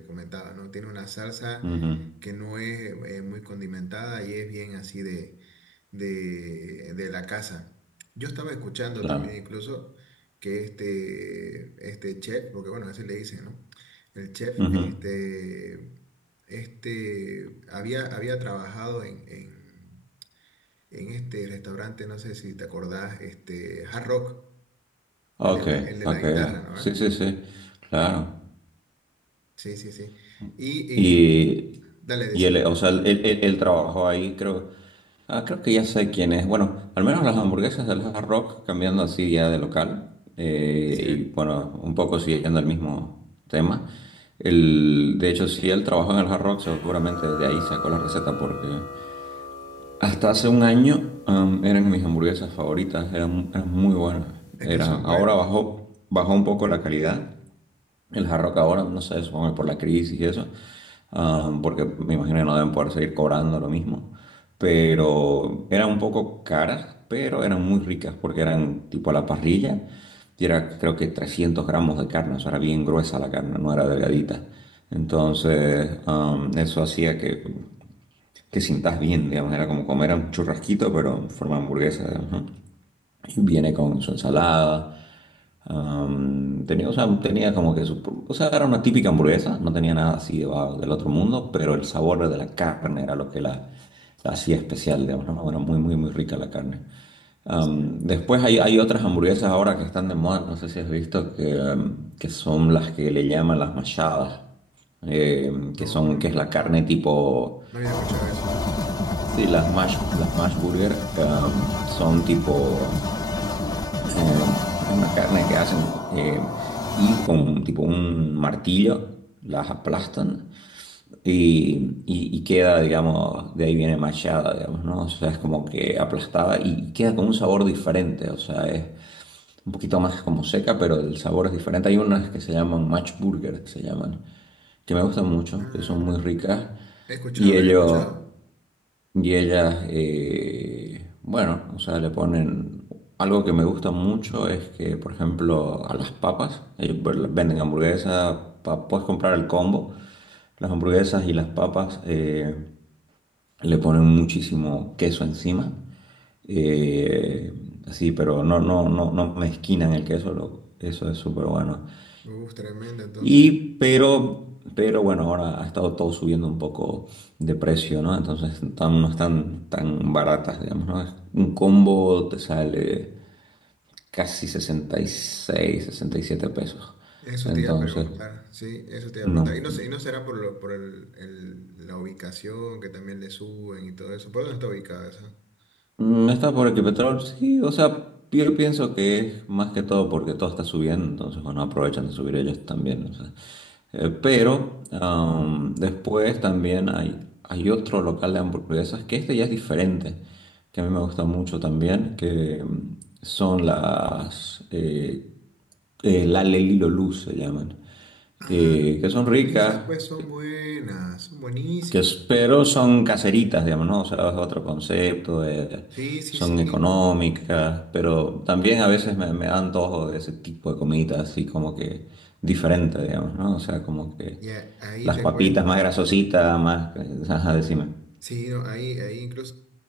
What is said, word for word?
comentaba, ¿no? Tiene una salsa uh-huh. que no es eh, muy condimentada y es bien así de, de, de la casa. Yo estaba escuchando claro. también incluso que este, este chef, porque bueno, así le dicen, ¿no? El chef, uh-huh. este, este, había, había trabajado en, en, en este restaurante, no sé si te acordás, este, Hard Rock, el Ok, de, el de la ok. guitarra, ¿no? Sí, sí, sí, claro. Sí, sí, sí. Y, y Y, dale, y él, decime. o sea, él, él- él trabajó ahí, creo, ah, creo que ya sé quién es. Bueno, al menos las hamburguesas del Hard Rock, cambiando así ya de local, eh, Sí, y bueno, un poco siguiendo el mismo tema. El, de hecho, si él trabajó en el Hard Rock, seguramente de ahí sacó la receta, porque hasta hace un año am, eran mis hamburguesas favoritas, eran, eran muy buenas. es que Era, son ahora buenas. bajó, bajó un poco la calidad. El Hard Rock ahora, no sé, supongo que por la crisis y eso, ah, porque me imagino que no deben poder seguir cobrando lo mismo, pero eran un poco caras, pero eran muy ricas porque eran tipo a la parrilla y era creo que trescientos gramos de carne, o sea, era bien gruesa la carne, no era delgadita. Entonces, am, eso hacía que, que sintas bien, digamos, era como comer un churrasquito, pero en forma de hamburguesa, digamos, ¿no? Y viene con su ensalada. Am, tenía, o sea, tenía como que su, o sea, era una típica hamburguesa, no tenía nada así de, wow, del otro mundo, pero el sabor de la carne era lo que la, la hacía especial, digamos, ¿no? Era muy, muy, muy rica la carne. Am, después hay, hay otras hamburguesas ahora que están de moda, no sé si has visto, que, am, que son las que le llaman las machadas, eh, que No, son, que es no, la carne tipo. no había escuchado eso. Sí, las mash, las mash burger um, son tipo eh, una carne que hacen eh, y con tipo un martillo las aplastan y, y- y queda, digamos, de ahí viene machada, digamos, ¿no? O sea, es como que aplastada y queda con un sabor diferente, o sea, es un poquito más como seca, pero el sabor es diferente. Hay unas que se llaman match burger, se llaman, que me gustan mucho, que son muy Ah, ricas. he Y escuchado, he ellos, escuchado. y ellas, eh, bueno, o sea, le ponen. Algo que me gusta mucho es que, por ejemplo, a las papas, ellos pues, venden hamburguesas, pa- puedes comprar el combo, las hamburguesas y las papas eh, le ponen muchísimo queso encima. eh, así, pero no, no, no, no mezquinan el queso, lo- eso es súper bueno. Uf, tremendo entonces. Y, pero, pero bueno, ahora ha estado todo subiendo un poco de precio, ¿no? Entonces tan- no están tan baratas, digamos, ¿no? Es- Un combo te sale casi sesenta y seis, sesenta y siete pesos. Eso te iba a Entonces, preguntar, sí, eso te iba a preguntar. Y no, no sé, y no será por, lo, por el, el- la ubicación que también le suben y todo eso. ¿Por dónde está ubicada esa? mm, está por Equipetrol, sí, o sea, yo pienso que es más que todo porque todo está subiendo, entonces, bueno, aprovechan de subir ellos también, o sea. Eh, pero am, después también hay, hay otro local de hamburguesas que este ya es diferente, que a mí me gusta mucho también, que mm, son las eh, eh, La Lelilo Luz se llaman, Ah, que, que son esas ricas, pues son buenas, son que es- buenísimas. pero son caseritas, digamos, ¿no? O sea, es otro concepto, eh, Sí, sí, son sí. económicas, pero también a veces me, me dan antojo de ese tipo de comidas, así como que diferente, digamos, ¿no? O sea, como que Y a- ahí las te papitas más encuentras, grasositas, más, ajá, decime. sí, no, ahí, ahí incluso.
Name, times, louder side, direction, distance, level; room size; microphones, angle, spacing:
voice 1, 0.0-1.9 2.2-7.7 8.2-10.1 10.4-16.0 16.5-20.0 20.9-24.4 25.4-26.9 29.6-31.3 32.0-32.6 40.3-40.5 40.8-41.2 54.6-55.4 105.7-106.3 106.6-106.8 107.7-108.6 111.7-112.0 135.6-136.4 137.1-138.2 162.2-163.4 177.2-185.3 208.4-212.1 215.9-216.9 224.4-225.8 228.2-229.5, right 2 dB, 70° right, 0.8 m, -33 dB
voice 2, 1.6-2.0 9.0-9.3 14.6-14.9 25.4-26.5 26.9-28.3 30.4-30.5 31.0-31.6 32.3-34.7 35.3-40.1 40.4-43.1 43.5-49.1 50.0-55.8 56.1-57.3 58.1-74.4 74.9-77.7 78.5-82.5 83.2-85.1 85.7-93.6 94.0-97.1 97.5-104.4 105.0-107.5 109.2-113.0 114.0-119.1 119.4-121.0 121.2-129.4 129.7-134.2 134.9-136.7 137.4-138.1 139.1-142.8 143.2-152.6 153.6-155.8 156.5-160.5 160.8-162.2 163.2-173.1 174.1-176.9 177.5-178.1 179.2-179.8 186.0-188.0 188.3-197.2 197.5-200.1 200.7-205.3 206.0-208.1 208.5-209.8 211.9-215.8 216.4-222.0 222.4-224.4 225.0-227.9, right 2 dB, 25° right, 0.6 m, -22 dB
sound 1, 46.6-53.9, left 3 dB, 65° left, 5.4 m, -35 dB
sound 2, 107.8-117.3, left 2 dB, 20° left, 0.4 m, -27 dB
16.5 x 8.6 x 5.9 m
head